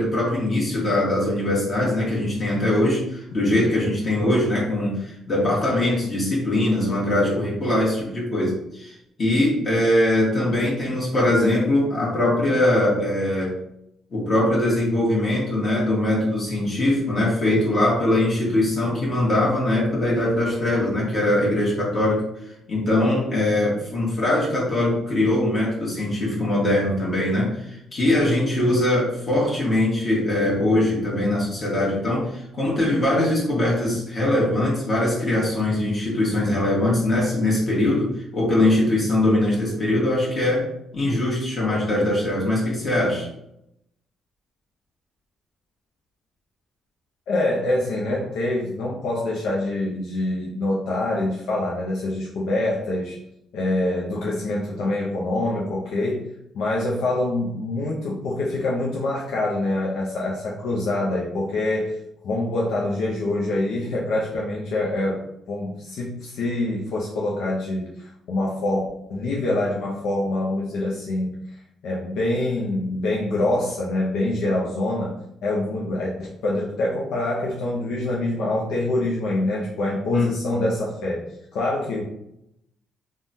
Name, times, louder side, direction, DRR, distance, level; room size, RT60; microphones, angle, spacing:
voice 1, 0.0-13.5 14.1-40.7 40.9-43.3 80.1-80.6, left 1 dB, 40° left, -5 dB, 1.3 m, -22 dB
voice 2, 47.3-53.2 53.5-56.2 56.5-62.0 62.2-71.3 71.8-75.1 75.4-81.2 81.5-82.0, left 2 dB, 80° left, -4 dB, 0.5 m, -25 dB
3.4 x 2.2 x 2.6 m, 0.78 s
cardioid pair, 90°, 0 cm